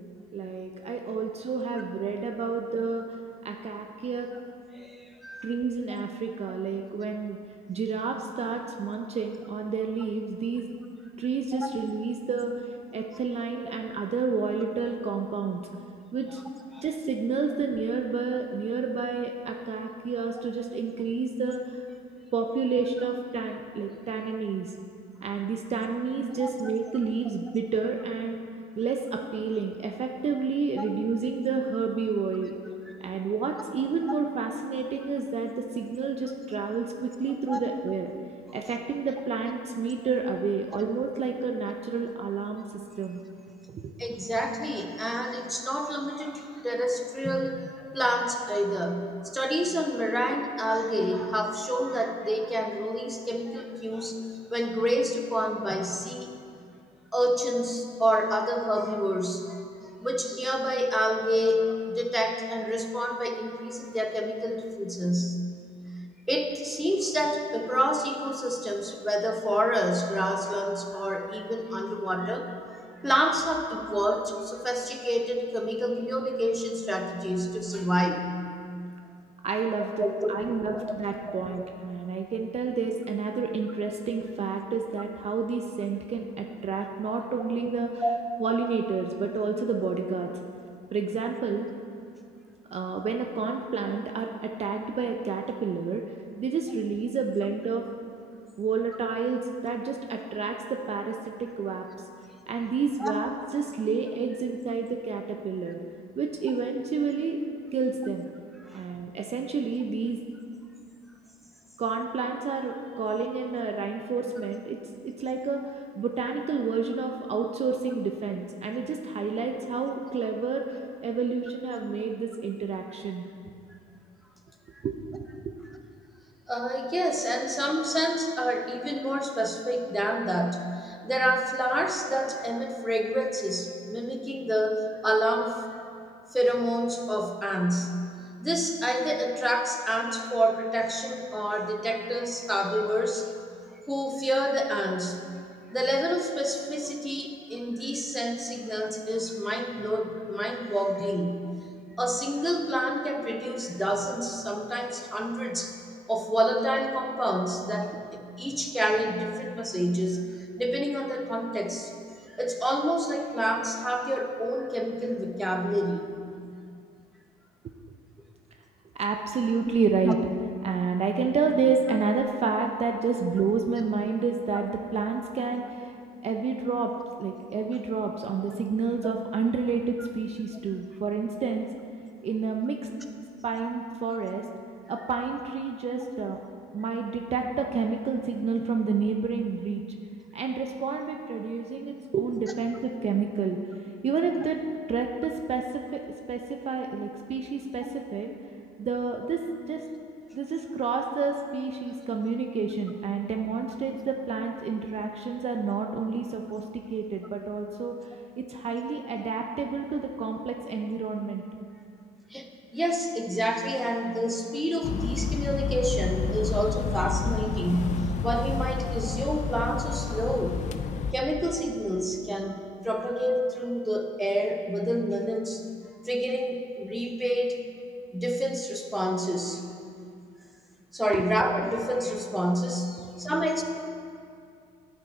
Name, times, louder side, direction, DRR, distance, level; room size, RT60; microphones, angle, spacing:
voice 1, 0.3-3.2 3.4-4.3 5.4-7.4 7.7-10.7 11.2-15.6 16.1-16.4 16.8-21.8 22.3-24.7 25.2-28.4 28.8-32.5 33.0-38.1 38.5-42.6 43.0-43.2 43.7-43.9 79.4-88.0 88.4-90.3 90.9-91.7 92.7-96.1 96.4-97.8 98.6-101.9 102.5-105.8 106.2-107.4 107.7-108.3 108.7-110.2 111.8-114.8 115.0-123.2 124.8-125.2 169.0-170.2 170.6-175.9 176.2-176.9 177.2-181.7 182.2-182.8 183.4-184.4 184.9-186.4 186.7-189.8 190.3-194.6 194.9-196.0 196.3-196.4 196.7-198.3 198.8-199.8 200.3-206.6 206.9-207.9 208.5-211.4 231.1-231.2, right 5 dB, 40° right, 4 dB, 0.6 m, -30 dB
voice 2, 4.7-5.5 13.7-13.8 16.3-16.4 16.7-16.8 26.4-26.5 30.8-30.9 37.5-37.6 44.0-56.3 57.1-65.4 66.3-72.5 73.0-78.4 79.8-80.3 80.7-80.9 81.3-81.4 88.0-88.1 103.0-103.1 108.6-108.8 126.5-135.6 136.3-138.0 138.4-143.3 143.9-145.2 145.7-151.5 152.0-155.7 156.1-158.0 158.4-161.9 162.3-166.2 170.0-170.1 212.3-212.5 212.7-220.7 221.1-225.6 226.0-227.6 228.1-229.6 230.9-233.6, equal, ahead, 2 dB, 0.8 m, -28 dB
sound 1, 214.8-221.1, left 5 dB, 45° left, 0.4 m, -30 dB
11.5 x 5.3 x 4.3 m, 2.4 s
cardioid pair, 110°, 17 cm